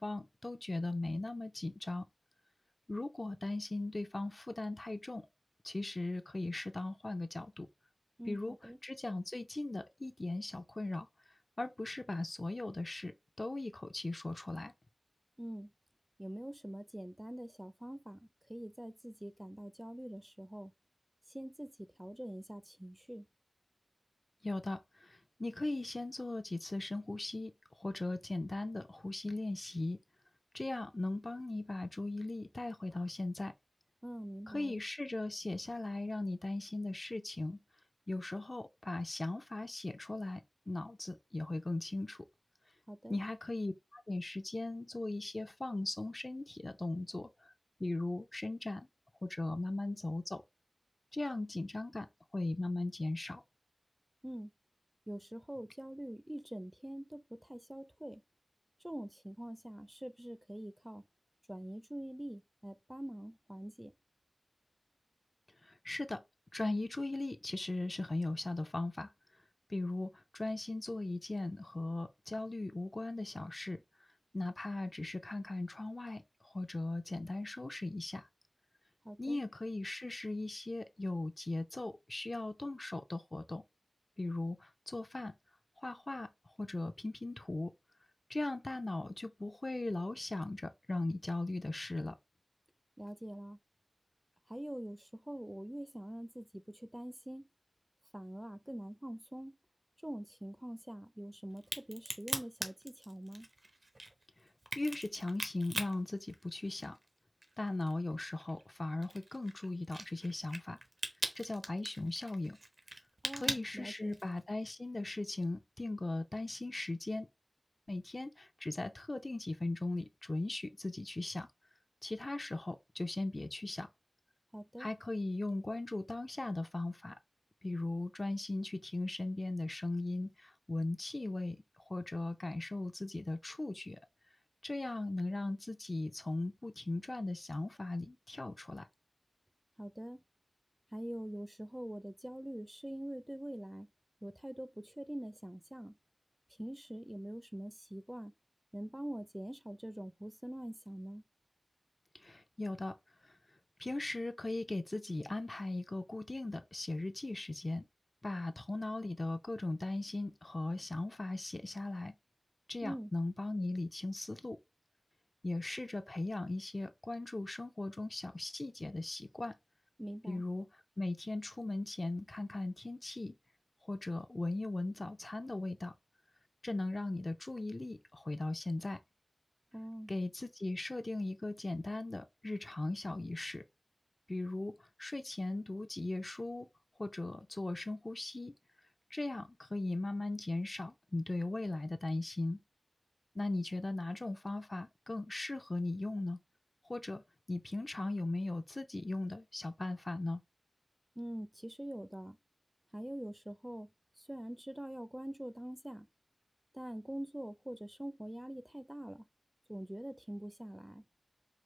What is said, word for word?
方都觉得没那么紧张。如果担心对方负担太重，其实可以适当换个角度，比嗯，好如的，只讲最近的一点小困扰，而不是把所有的事都一口气说出来。嗯，有没有什么简单的小方法，可以在自己感到焦虑的时候，先自己调整一下情绪？有的，你可以先做几次深呼吸，或者简单的呼吸练习，这样能帮你把注意力带回到现在。嗯，明白了。可以试着写下来让你担心的事情，有时候把想法写出来，脑子也会更清楚。好的，你还可以花点时间做一些放松身体的动作，比如伸展或者慢慢走走，这样紧张感会慢慢减少。嗯，有时候焦虑一整天都不太消退，这种情况下是不是可以靠转移注意力来帮忙缓解？是的，转移注意力其实是很有效的方法，比如专心做一件和焦虑无关的小事，哪怕只是看看窗外或者简单收拾一下。好的，你也可以试试一些有节奏、需要动手的活动，比如做饭、画画或者拼拼图，这样大脑就不会老想着让你焦虑的事了。了解了。还有，有时候我越想让自己不去担心，反而啊更难放松。这种情况下，有什么特别实用的小技巧吗？越是强行让自己不去想，大脑有时候反而会更注意到这些想法，这叫白熊效应。可以哦，试了解。试把担心的事情定个担心时间，每天只在特定几分钟里准许自己去想，其他时候就先别去想。好的，还可以用关注当下的方法，比如专心去听身边的声音、闻气味，或者感受自己的触觉，这样能让自己从不停转的想法里跳出来。好的。还有，有时候我的焦虑是因为对未来有太多不确定的想象。平时有没有什么习惯能帮我减少这种胡思乱想呢？有的，平时可以给自己安排一个固定的写日记时间，把头脑里的各种担心和想法写下来，这样嗯，能帮你理清思路。也试着培养一些关注生活中小细节的习惯，明白。比如每天出门前看看天气，或者闻一闻早餐的味道，这能让你的注意力回到现在。哦，给自己设定一个简单的日常小仪式，比如睡前读几页书，或者做深呼吸，这样可以慢慢减少你对未来的担心。那你觉得哪种方法更适合你用呢？或者你平常有没有自己用的小办法呢？嗯，其实有的。还有，有时候虽然知道要关注当下，但工作或者生活压力太大了，总觉得停不下来。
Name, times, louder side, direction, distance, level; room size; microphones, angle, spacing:
voice 1, 0.0-2.1 2.9-5.3 5.6-7.7 8.3-8.6 8.8-11.1 11.6-13.1 13.4-14.7 24.4-27.5 27.8-30.0 30.5-33.5 34.5-37.6 38.1-40.4 40.7-42.2 43.1-47.5 47.8-48.9 49.2-50.4 51.1-52.1 52.3-53.4 65.6-66.2 66.5-69.1 69.7-73.8 74.3-78.3 79.2-83.6 84.2-85.3 85.8-86.3 86.6-87.7 88.3-92.2 104.8-107.0 107.6-110.8 111.4-112.6 113.3-117.3 117.9-121.5 122.0-123.9 124.8-127.1 127.6-131.6 131.9-134.0 134.6-138.8 152.1-153.0 153.8-157.9 158.2-162.1 162.7-164.6 165.4-169.5 170.3-170.7 171.0-173.3 173.9-175.9 176.6-179.0 180.1-183.6 184.3-186.7 187.0-188.5 189.1-192.6 193.3-196.4 196.9-197.2 197.5-200.4, left 2 dB, 55° left, 0.5 m, -38 dB
voice 2, 8.2-8.8 15.4-15.7 16.2-20.7 21.3-23.3 34.0-34.8 42.9-43.2 54.2-54.5 55.1-58.2 58.8-61.0 61.5-63.9 79.0-79.4 93.0-93.6 94.5-97.5 98.1-99.5 100.0-103.5 113.2-114.2 124.5-124.9 139.8-140.2 140.9-143.9 144.2-146.0 146.6-148.3 148.7-151.2 162.8-163.1 170.0-170.4 179.7-180.1 201.2-202.4 202.9-203.9 204.2-206.1 206.7-209.2 209.7-211.0, right 1 dB, 15° right, 0.5 m, -44 dB
Crack, 101.6-107.1 107.4-114.4, right 1 dB, 65° right, 0.8 m, -41 dB
4.9 x 2.5 x 3.1 m
wide cardioid pair, 45°, 0 cm